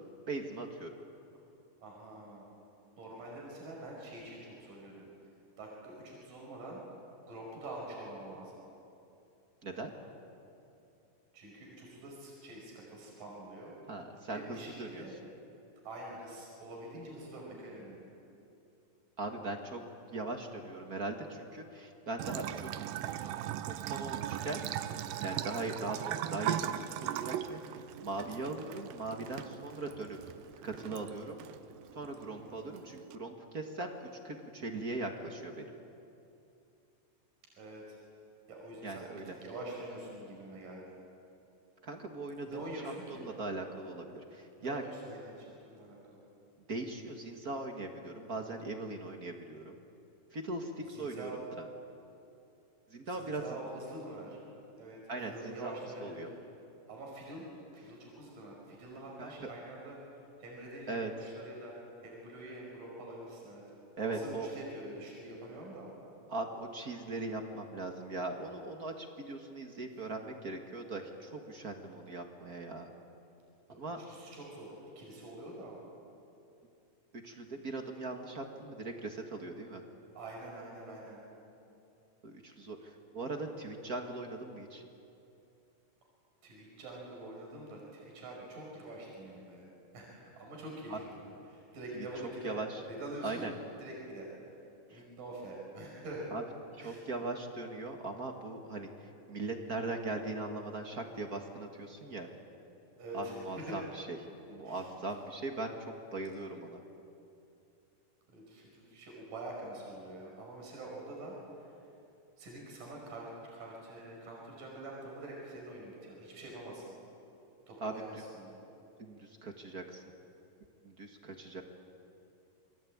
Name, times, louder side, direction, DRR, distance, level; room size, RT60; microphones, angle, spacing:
voice 1, 0.3-0.9 9.6-9.9 13.9-15.0 19.2-19.8 20.1-22.7 23.9-24.6 25.2-30.2 30.6-31.4 31.9-35.7 38.8-39.3 41.8-44.8 46.7-49.8 50.3-51.3 52.9-53.4 55.1-56.3 59.2-59.5 60.9-61.1 64.0-64.5 66.3-72.9 73.8-74.0 77.2-79.8 82.2-84.8 90.9-91.0 91.9-92.0 92.4-92.8 93.2-93.5 94.9-95.0 96.3-96.4 96.8-98.9 99.3-102.3 103.1-104.2 104.5-106.8 117.8-117.9 119.0-120.0 120.8-121.6, right 2 dB, 35° right, 3 dB, 1.5 m, -40 dB
voice 2, 1.8-2.4 3.0-5.1 5.6-6.8 7.3-8.6 11.3-13.7 14.3-15.1 15.8-18.0 32.1-32.7 37.6-38.0 38.5-39.0 39.4-41.0 42.5-43.3 44.6-46.2 50.9-51.4 53.1-54.4 54.8-56.3 56.9-57.5 57.7-60.0 60.4-61.7 62.0-63.6 64.0-65.9 73.7-74.7 75.0-75.8 80.1-81.2 86.4-92.6 92.9-93.5 93.8-94.3 94.9-96.3 96.8-97.0 103.0-103.7 104.6-104.9 108.3-111.4 112.4-116.9 117.7-118.5, right 1 dB, 65° right, -2 dB, 6.7 m, -45 dB
Bathtub (filling or washing) / Trickle dribble, 22.2-33.2, right 11 dB, 80° right, 2.5 m, -39 dB
29.0 x 23.0 x 8.7 m, 2.7 s
omnidirectional pair, 4.1 m